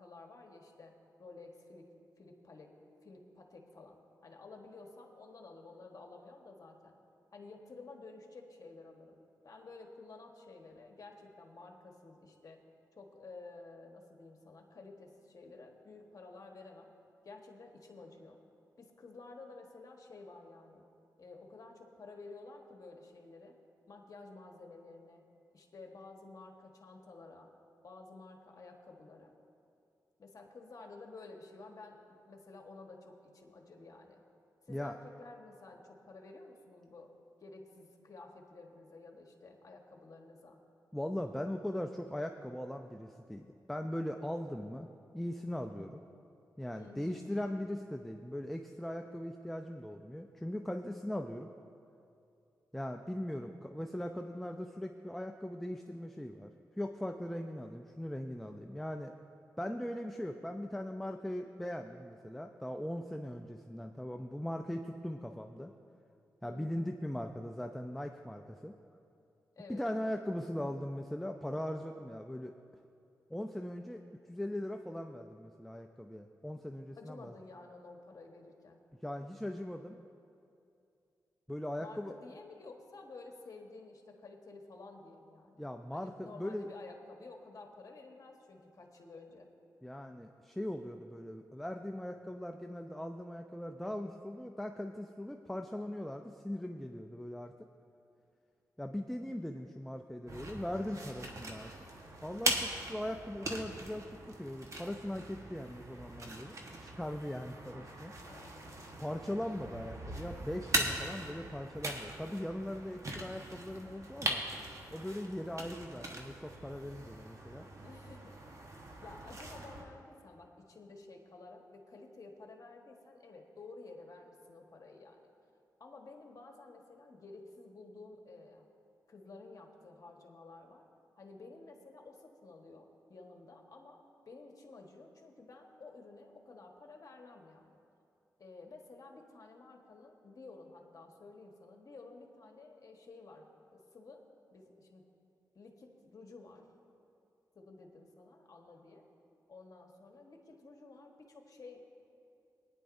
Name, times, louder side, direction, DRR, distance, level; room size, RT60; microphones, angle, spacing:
voice 1, 0.0-1.9 2.2-2.7 3.0-7.0 7.3-9.2 9.4-12.6 12.9-16.9 17.2-18.4 18.8-20.9 21.2-23.5 23.9-25.2 25.5-27.5 27.8-29.3 30.2-34.2 34.6-37.1 37.4-40.6 46.8-47.2 66.4-66.9 69.6-69.8 76.9-78.8 81.8-89.5 108.3-108.7 117.8-118.4 118.7-125.3 125.8-128.7 129.1-130.8 131.2-137.8 138.4-143.5 143.7-144.2 144.5-145.0 145.5-146.8 147.5-149.0 149.5-151.8, left 3 dB, 55° left, 2 dB, 1.3 m, -52 dB
voice 2, 40.9-44.9 45.1-46.0 46.6-51.5 52.7-59.1 59.6-65.7 66.4-68.8 69.7-72.5 73.3-77.3 79.0-80.0 81.5-82.1 85.6-86.7 89.8-97.7 98.8-101.7 102.2-106.6 106.8-108.1 109.0-114.4 114.9-117.7, left 1 dB, ahead, 4 dB, 0.4 m, -40 dB
sound 1, 100.3-119.8, right 1 dB, 50° right, 1.2 m, -41 dB
19.0 x 9.7 x 2.6 m, 2.6 s
cardioid pair, 75°, 7 cm